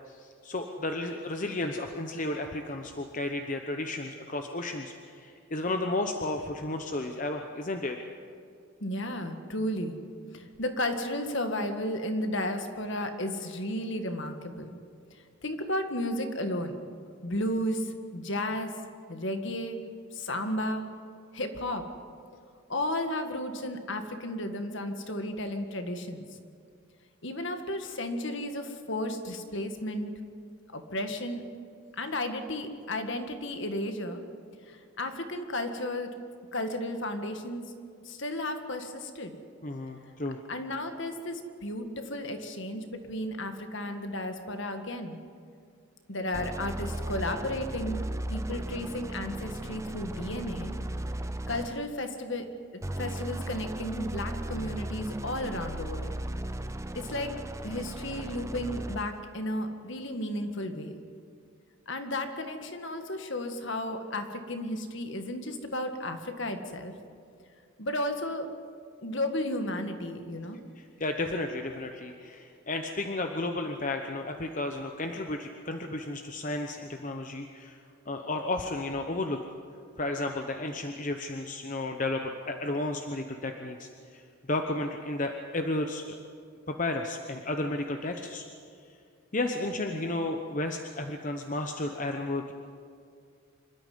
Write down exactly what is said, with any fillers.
So, the rel- resilience of enslaved Africans who carried their traditions across oceans is one of the most powerful human stories ever, isn't it? Yeah, truly. The cultural survival in the diaspora is really remarkable. Think about music alone: blues, jazz, reggae, samba, hip hop. All have roots in African rhythms and storytelling traditions. Even after centuries of forced displacement, oppression, and identity, identity erasure, African culture, cultural foundations still have persisted. Hmm. True. And now there's this beautiful exchange between Africa and the diaspora again. There are artists collaborating, people tracing ancestry through D N A, cultural festival, festivals connecting black communities all around the world. It's like history looping back in a really meaningful way. And that connection also shows how African history isn't just about Africa itself, but also global humanity, you know? Yeah, definitely, definitely. And speaking of global impact, you know, Africa's you know contribut- contributions to science and technology uh, are often you know overlooked. For example, the ancient Egyptians, you know, developed a- advanced medical techniques documented in the Ebers papyrus and other medical texts. Yes, ancient, you know, West Africans mastered ironwork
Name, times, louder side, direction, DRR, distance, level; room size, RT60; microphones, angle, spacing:
voice 1, 0.1-8.0 39.6-40.4 70.8-77.8 78.1-79.4 80.0-84.2 84.5-86.2 86.7-88.4 89.3-92.5, left 2 dB, 35° left, 4 dB, 1.0 m, -33 dB
voice 2, 8.8-10.0 10.3-14.7 15.4-16.8 17.2-18.7 19.1-19.8 20.1-20.9 21.3-21.9 22.7-26.2 27.2-30.1 30.7-31.4 31.9-34.2 34.7-36.1 36.5-37.6 38.0-39.3 40.5-45.2 46.1-48.0 48.3-50.7 51.5-52.5 53.0-56.1 57.0-57.4 57.6-61.0 61.9-66.9 67.8-68.5 69.0-70.6, left 1 dB, 55° left, 6 dB, 1.8 m, -33 dB
sound 1, 46.3-51.9 52.8-59.2, right 1 dB, 15° right, 0.6 m, -36 dB
26.0 x 13.0 x 9.5 m, 2.3 s
head